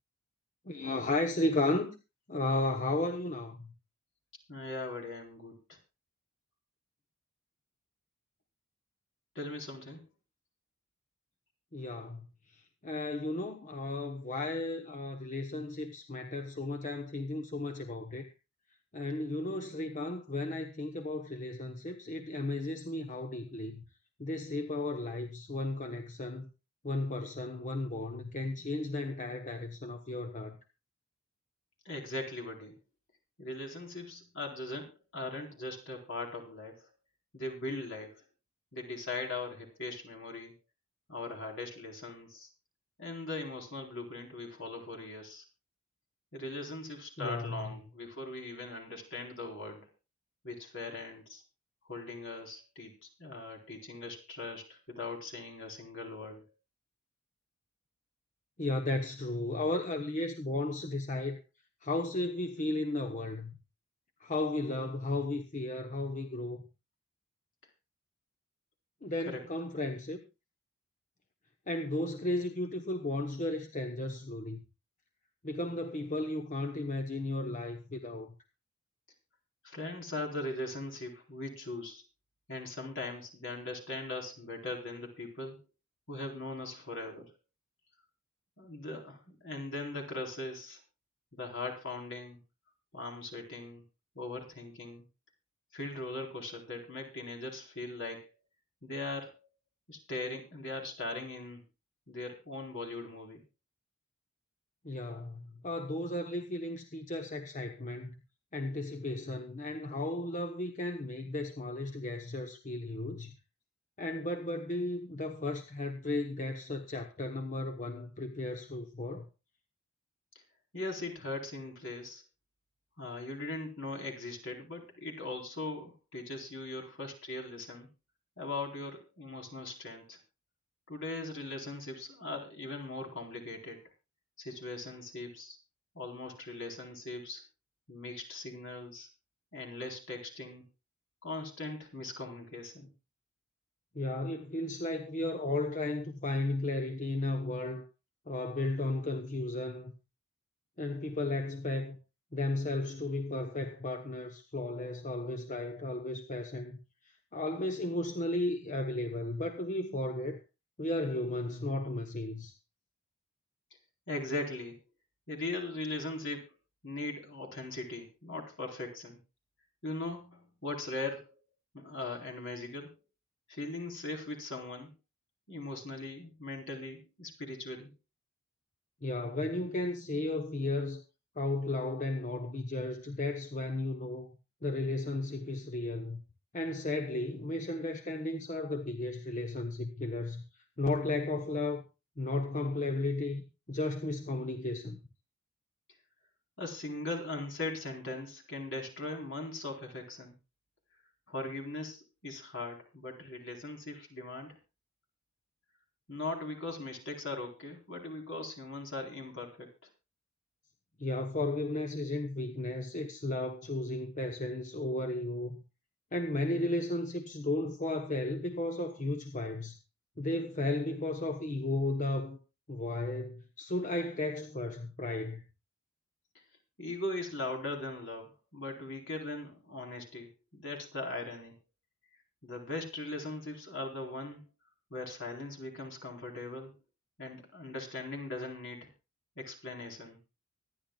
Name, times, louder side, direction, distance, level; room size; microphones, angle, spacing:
voice 1, 0.7-1.9 2.3-3.7 11.7-12.3 12.5-18.3 18.9-23.8 24.2-26.5 26.8-30.6 47.2-47.6 58.6-61.4 61.8-63.6 64.2-66.6 69.0-70.2 71.7-74.6 75.4-78.3 104.8-108.1 108.5-113.3 114.0-119.2 143.9-147.8 148.3-149.9 150.8-152.0 152.3-156.8 157.3-160.4 160.8-162.5 179.0-181.0 181.4-184.3 184.6-186.2 186.5-190.4 190.8-191.8 192.2-195.0 211.0-215.6 216.1-219.8 220.2-222.4 222.7-225.4, left 2 dB, 35° left, 1.1 m, -34 dB
voice 2, 4.5-5.8 9.3-10.0 31.8-32.7 33.4-36.9 37.3-38.2 38.7-40.5 41.1-42.5 43.0-45.4 46.3-49.9 50.4-51.4 51.9-56.4 69.2-69.4 79.6-82.0 82.5-85.6 86.1-87.3 88.6-90.8 91.3-92.4 92.9-93.8 94.1-95.0 95.7-98.3 98.8-99.5 99.9-101.6 102.1-103.4 120.7-122.2 123.0-127.9 128.4-130.2 130.9-133.8 134.4-135.6 135.9-137.4 137.9-139.1 139.5-140.6 141.2-142.9 164.1-164.8 165.3-166.5 166.8-169.2 169.8-171.3 171.7-172.9 173.5-174.9 175.5-177.9 196.6-200.3 201.3-204.6 206.1-209.7 226.8-231.6 232.4-234.4 234.9-236.7 237.2-238.9 239.4-240.2, left 2 dB, 65° left, 4.3 m, -40 dB
25.0 x 10.5 x 2.4 m
head